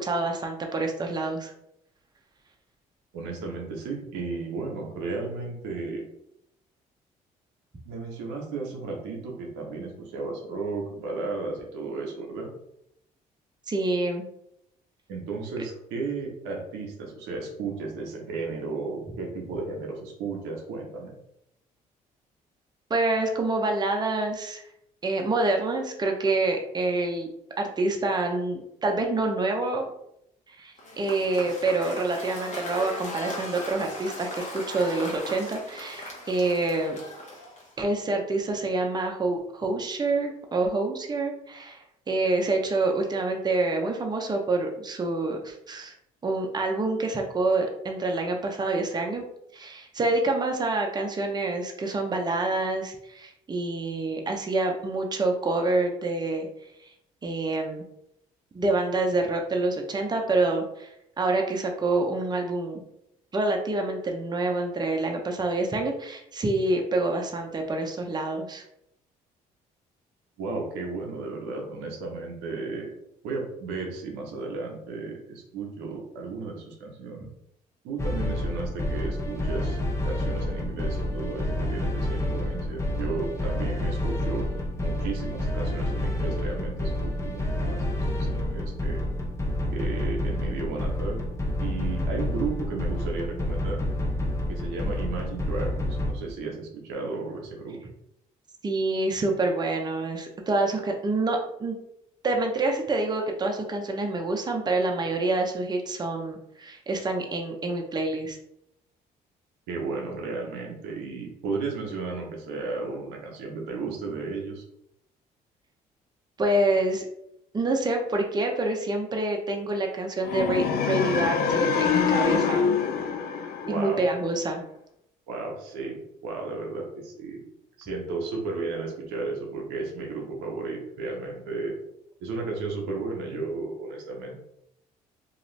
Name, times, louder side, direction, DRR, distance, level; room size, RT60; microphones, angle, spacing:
voice 1, 0.0-1.5 13.7-14.3 22.9-24.6 25.0-27.3 27.6-29.9 30.5-37.0 37.8-45.9 46.2-49.2 49.5-56.5 57.2-57.9 58.5-62.8 63.3-68.6 98.6-101.8 102.2-108.4 116.4-117.1 117.5-122.7 123.7-124.6, right 2 dB, 25° right, 2 dB, 0.6 m, -27 dB
voice 2, 3.1-6.0 7.8-12.5 15.1-21.2 70.4-72.9 73.2-77.3 77.8-79.8 80.0-84.5 84.8-89.0 89.7-91.2 91.6-93.8 94.5-97.8 109.7-114.6 123.6-124.0 125.3-127.4 127.8-131.7 132.2-134.4, right 3 dB, 85° right, 0 dB, 0.7 m, -34 dB
Cheering / Applause / Crowd, 30.8-37.9, left 1 dB, 45° left, 0.9 m, -38 dB
sound 1, 78.0-96.1, left 1 dB, 15° left, 0.6 m, -29 dB
sound 2, 120.2-124.3, left 6 dB, 60° left, 0.4 m, -25 dB
2.4 x 2.3 x 3.1 m, 0.78 s
supercardioid pair, 60°, 18 cm